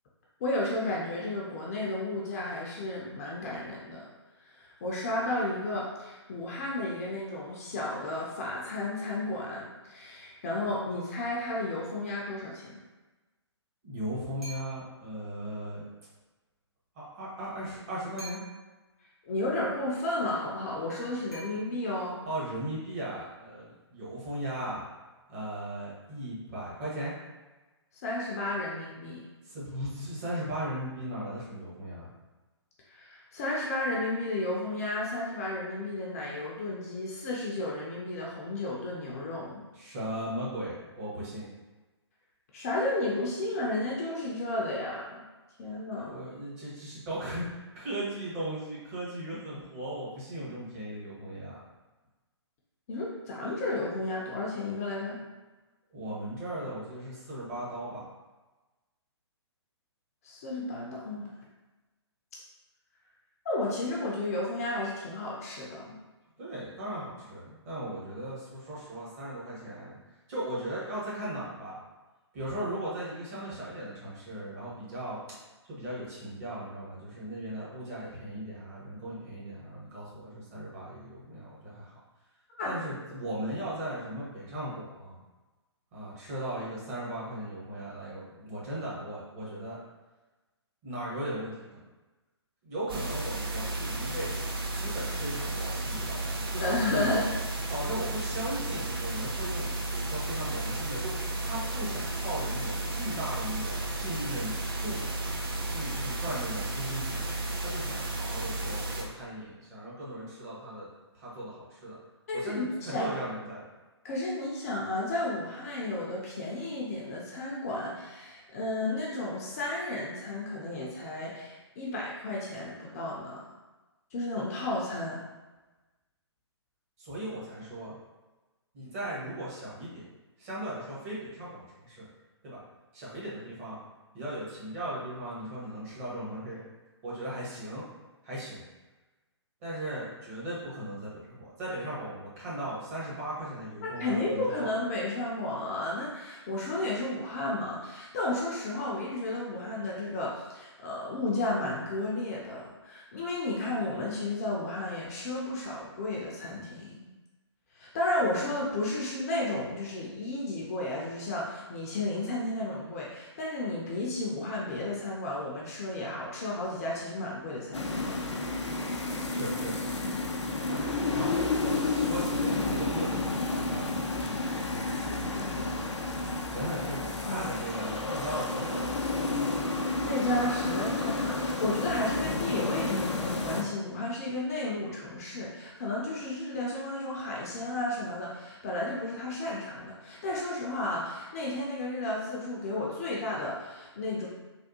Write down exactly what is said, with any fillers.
我有时候感觉这个国内的物价还是蛮感人的。我刷到一个武汉的一个那种小的法餐餐馆，然后你猜它的油封鸭多少钱？油封鸭，呃，二二二二十二十块钱。你有点儿过分了，好不好？我说的是人民币哦。哦，人民币啊，呃，油封鸭，呃，一百块钱。三十八人民币。这不是三十八人民币哪来的什么油封鸭？三十八人民币的油封鸭，三十八人民币的奶油炖鸡，四十九人民币的红酒炖牛肉。什么鬼？我不信。啥叫你不信啊？人家就是这的呀！天呐。我这这是高科科技东西，科技人很活，我不信有这么便宜的油封鸭。你说咱们这儿油封鸭多少钱一个来着？我们这儿的我记得是四十八刀吧。四十八刀。那我其实我觉得油封鸭还是挺好吃的。对，当然好吃，但我觉得说说实话，三十多块钱，就我觉得要再看哪儿吧。比如说，如果在一个相对小一点的城市，然后比较就比较有情调，你知道吧？就是那边的物价也便宜一点啊，人工也便宜一点啊，然后你告诉我是三十八一个油封鸭，我觉得还好。但是我们要在什么北上广啊吃到一个三十八块钱油封鸭，哎呦，我真的我我觉得哪儿有点问题可能，有可能我我是一位资本非常薄的地方，就导致导致我不相信我们会用比如说非常良心的，就他不想抱着那种巨大的那种经济的赌去去赚这种经济，他就想好好的做做餐饮，想让更多人吃到他的他做的好吃的，我相信肯定有这样的人在的。可是你想啊，在武汉有的便宜一点的餐馆，嗯，那种三人餐可能也才一百块钱不到呢，就是那种套餐。所以我才说，你在如果小一点，相对来说非北上广城市，对吧？小一点的地方，比较有情调的地方，你说你能吃到这种东西，我觉得还行，还行。但是绝对不可能在北上广，在北上广我看到三十八块钱的油封鸭，肯定不可能北上广啊！那我说的也是武汉嘛。但我说实话，我一直觉得武汉的这个呃物价蛮割裂的，因为你看我们其实在武汉也吃了不少贵的餐厅。当然我说的不是是那种就是一级贵啊，就是像米其林餐厅那种贵。但是你比起武汉别的餐馆，我们吃了也好，吃了好几家其实蛮贵的餐厅。是是是。然后说起这个物价的话，我想起一个事情，前两天我看了这个浙江的市场。浙江什么市场？我觉得还是跟地理位置有关系。武汉是一个内陆城市，可能就是日料相关那种海鲜啊什么的，本来就不是他擅长的。但说实话啊，那天那个日料自助给我最大的那种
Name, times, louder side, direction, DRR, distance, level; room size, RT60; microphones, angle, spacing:
voice 1, 0.4-4.1 4.5-12.7 19.3-22.2 27.9-29.2 32.9-39.6 42.5-45.2 45.6-46.2 52.9-55.2 60.2-61.3 63.4-66.0 82.6-82.8 96.6-97.3 112.3-113.1 114.0-123.4 124.1-125.2 143.8-156.9 157.7-168.2 177.3-177.5 179.7-194.3, left 2 dB, 35° left, -4 dB, 0.5 m, -33 dB
voice 2, 13.8-15.8 16.9-18.4 22.2-24.8 25.3-27.1 29.4-32.1 39.7-41.4 46.0-51.6 55.9-58.0 66.4-69.9 70.3-71.8 72.3-75.2 75.7-81.9 82.6-85.2 85.9-89.8 90.8-91.8 92.6-94.3 94.8-97.3 97.7-105.0 105.6-107.3 107.6-110.9 111.1-112.0 112.3-113.7 127.0-127.9 128.7-130.0 130.4-132.1 132.4-132.6 132.9-133.8 134.1-136.6 137.0-137.8 138.2-138.6 139.6-144.7 169.3-169.9 170.7-171.5 171.8-175.9 176.5-179.5, right 1 dB, 30° right, -7 dB, 1.2 m, -37 dB
sound 1, 14.4-15.0 18.2-18.9 21.3-22.1, right 2 dB, 5° right, 0.7 m, -47 dB
sound 2, 92.9-109.0, right 2 dB, 50° right, 0.5 m, -33 dB
sound 3, 167.7-183.6, left 3 dB, 85° left, 0.4 m, -31 dB
3.4 x 2.2 x 2.8 m, 1.2 s
figure-of-eight pair, 130°, 15 cm